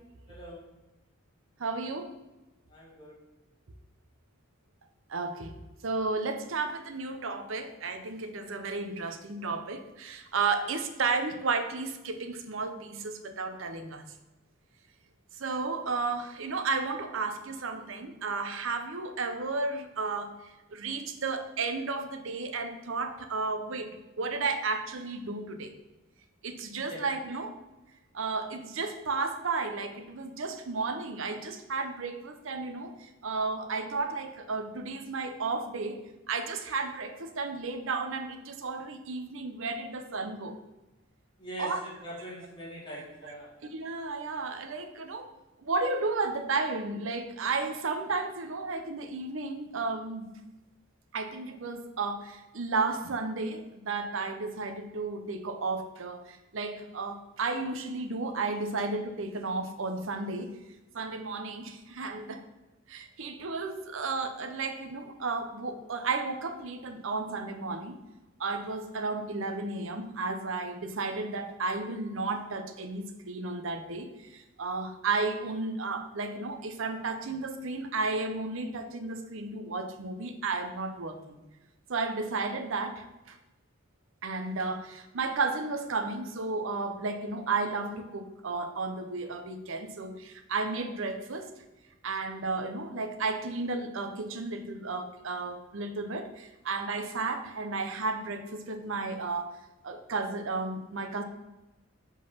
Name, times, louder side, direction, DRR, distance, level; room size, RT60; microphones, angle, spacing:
voice 1, 0.3-0.7 2.7-3.2 26.9-27.0 41.4-43.5, equal, 20° left, -5 dB, 2.0 m, -42 dB
voice 2, 1.6-2.1 5.1-5.5 5.8-14.1 15.4-25.7 26.4-27.6 28.1-40.6 41.6-41.8 43.2-43.3 43.7-45.3 45.6-50.3 51.1-60.5 60.9-62.4 62.9-68.0 68.4-81.4 81.9-83.4 84.2-91.5 92.0-99.6 99.8-101.2, right 3 dB, 65° right, 7 dB, 0.7 m, -33 dB
5.2 x 3.9 x 5.7 m, 1.0 s
head